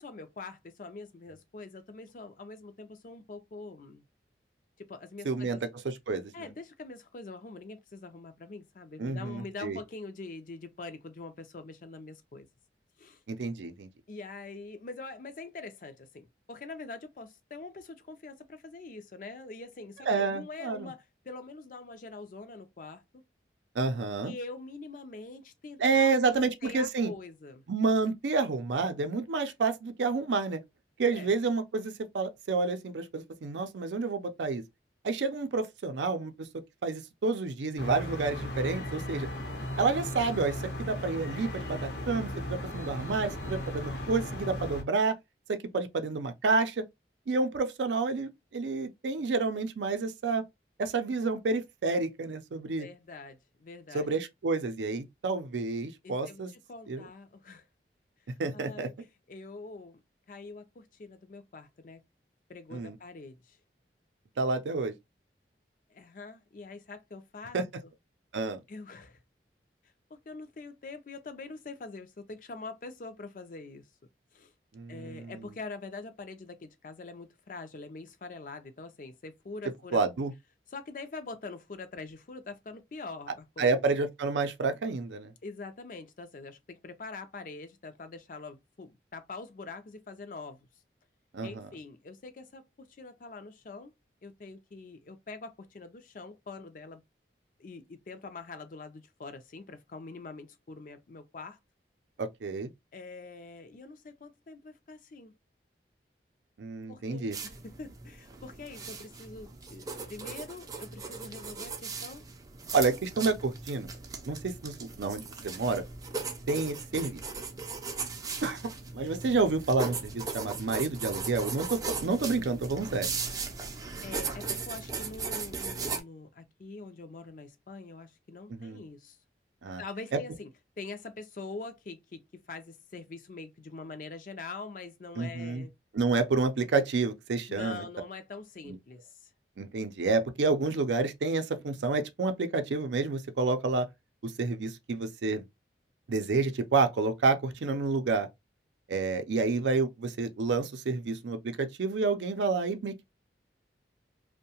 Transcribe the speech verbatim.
só meu quarto e são as minhas minhas coisas, eu também sou ao mesmo tempo eu sou um pouco, tipo, as minhas coisas Ciumenta com as suas coisas, é, né. deixa que as minhas coisas eu arrumo, ninguém precisa arrumar pra mim, sabe. Me dá um Uhum, me dá um sei. pouquinho de de de pânico de uma pessoa mexendo nas minhas coisas. Entendi, entendi. E aí mas eu a mas é interessante, assim, porque na verdade eu posso ter uma pessoa de confiança pra fazer isso, né. E assim, só que É, não é claro. uma pelo menos dar uma geralzona no quarto e Aham. eu minimamente tentar É, exatamente, porque manter a assim, coisa. manter arrumado é muito mais fácil do que arrumar, né. Porque às É. vezes é uma coisa você fala você olha assim para as coisas e fala assim: "Nossa, mas onde eu vou botar isso?". Aí chega um profissional, uma pessoa que faz isso todos os dias em vários lugares diferentes, ou seja, ela já sabe: "Ó, isso aqui dá pra ir ali, pra debaixo da cama, isso aqui vai pra cima do armário, isso aqui vai pra dentro do coisa, isso aqui dá pra dobrar, isso aqui pode ir pra dentro de uma caixa". E é um profissional, ele ele tem geralmente mais essa essa visão periférica, né, sobre Verdade, sobre verdade. as coisas, e aí talvez E se eu possa te ser contar ai, eu caiu a cortina do meu quarto, né, pregou na Hum. parede. Tá lá até hoje. Aham. E aí sabe o que eu faço? Hã. Eu porque eu não tenho tempo e eu também não sei fazer isso, eu tenho que chamar uma pessoa pra fazer isso. Eh, é porque, Hum. na verdade, a parede daqui de casa ela é muito frágil, ela é meio esfarelada, então assim, você fura, Tipo fura Pladu? só que daí vai botando furo atrás de furo, tá ficando pior A a aí a coisa. parede vai ficando mais fraca ainda, né. Exatamente. Então assim, eu acho que tem que preparar a parede, tentar deixá-la fu tapar os buracos e fazer novos. Aham. Enfim, eu sei que essa cortina tá lá no chão, eu tenho que eu pego a cortina do chão, o pano dela, e e tento amarrar ela do lado de fora, assim, pra ficar o minimamente escuro minha meu quarto. Ok. Eh, e eu não sei quanto tempo vai ficar assim. Hum, Porque entendi. porque é isso, eu preciso, eh, primeiro eu preciso resolver a questão Olha, a questão da cortina, não sei se no na onde você mora, tem esse serviço. Mas você já ouviu falar num serviço chamado marido de aluguel? Eu não tô fa não tô brincando, tô falando sério. É, é porque eu acho que no no no aqui onde eu moro na Espanha, eu acho que não Uhum. tem isso. Ah, Talvez é tenha por assim, tem essa pessoa que que que faz esse serviço meio que de uma maneira geral, mas não Uhum. é Não é por um aplicativo que você chama e Não, tal. não é tão Hum, simples. entendi. É, porque alguns lugares têm essa função, é tipo um aplicativo mesmo, você coloca lá o serviço que você deseja, tipo: "Ah, colocar a cortina no lugar". Eh, e aí vai o você lança o serviço no aplicativo e alguém vai lá e meio que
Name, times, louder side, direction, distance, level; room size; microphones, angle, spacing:
voice 1, 0.0-4.0 4.8-5.6 6.3-12.5 13.0-13.2 14.1-23.0 24.2-27.6 31.1-31.3 52.8-54.1 56.0-56.4 56.7-57.7 58.5-58.9 59.3-60.0 60.3-62.0 62.5-63.6 65.9-67.9 68.7-69.2 70.1-73.9 74.3-74.5 74.9-80.0 80.7-83.8 85.4-90.7 91.4-93.9 94.2-97.0 97.6-101.6 102.9-105.3 106.9-112.2 112.6-113.0 124.0-129.2 129.8-130.5 130.8-135.7 137.5-139.3, left 3 dB, 50° left, 0.4 m, -44 dB
voice 2, 5.2-5.6 5.8-6.3 9.0-9.8 13.3-13.9 20.1-20.9 23.8-24.3 25.8-27.1 27.7-30.6 31.0-34.6 35.0-36.5 36.8-39.3 39.8-45.2 45.5-46.8 47.3-50.4 50.8-52.9 53.9-56.5 56.9-57.1 58.4-58.9 62.7-63.0 64.4-64.9 67.5-67.6 68.3-68.6 74.7-75.3 79.9-80.3 83.6-85.3 91.3-91.7 102.2-102.7 106.6-107.4 112.7-113.9 114.3-115.8 116.5-117.2 118.4-123.1 128.5-128.8 129.6-129.8 130.1-130.2 135.2-135.6 135.9-137.8 138.7-138.8 139.6-143.9 144.2-145.4 146.1-148.3 148.9-153.1, right 4 dB, 90° right, 0.5 m, -29 dB
sound 1, 37.8-44.8, equal, 80° left, 0.8 m, -36 dB
sound 2, 107.3-126.0, right 4 dB, 20° right, 0.3 m, -38 dB
2.7 x 2.1 x 2.8 m
head